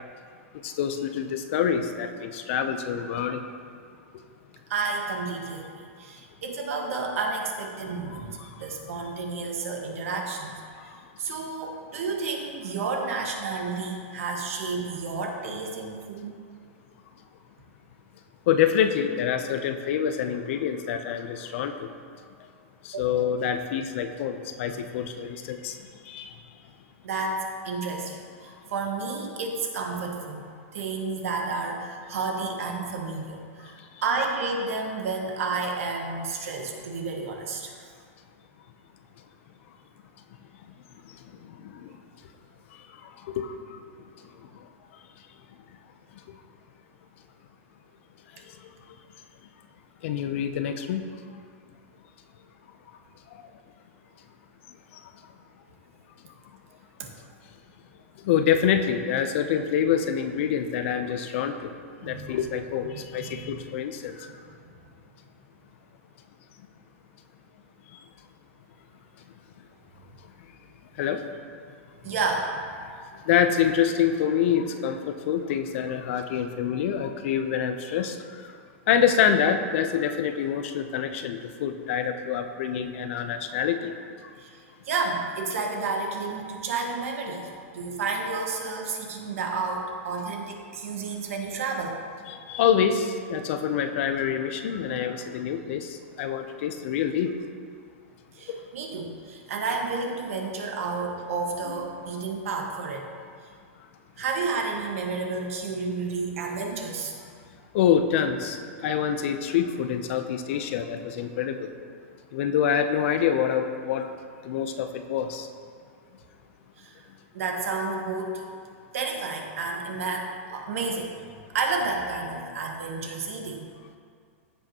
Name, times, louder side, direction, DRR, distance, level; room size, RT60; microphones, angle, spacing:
voice 1, 0.6-3.4 8.1-8.2 18.5-21.9 22.8-25.8 26.1-26.3 43.3-43.5 50.0-51.0 58.2-61.7 62.0-64.2 71.0-71.2 73.3-78.1 78.9-83.9 92.3-95.9 96.2-97.3 98.5-98.6 101.7-101.8 107.7-108.6 108.8-111.7 112.3-114.1 114.5-115.5, left 8 dB, 60° left, 8 dB, 0.7 m, -26 dB
voice 2, 4.7-10.5 10.8-10.9 11.2-16.3 27.0-37.9 57.0-57.1 62.0-62.4 63.4-63.5 72.0-72.6 84.4-92.0 98.3-103.1 104.2-107.2 116.8-117.1 117.3-118.4 118.9-121.1 121.5-123.7, right 4 dB, 75° right, 1 dB, 1.6 m, -31 dB
15.5 x 5.6 x 3.0 m, 2.2 s
hypercardioid pair, 130°, 8 cm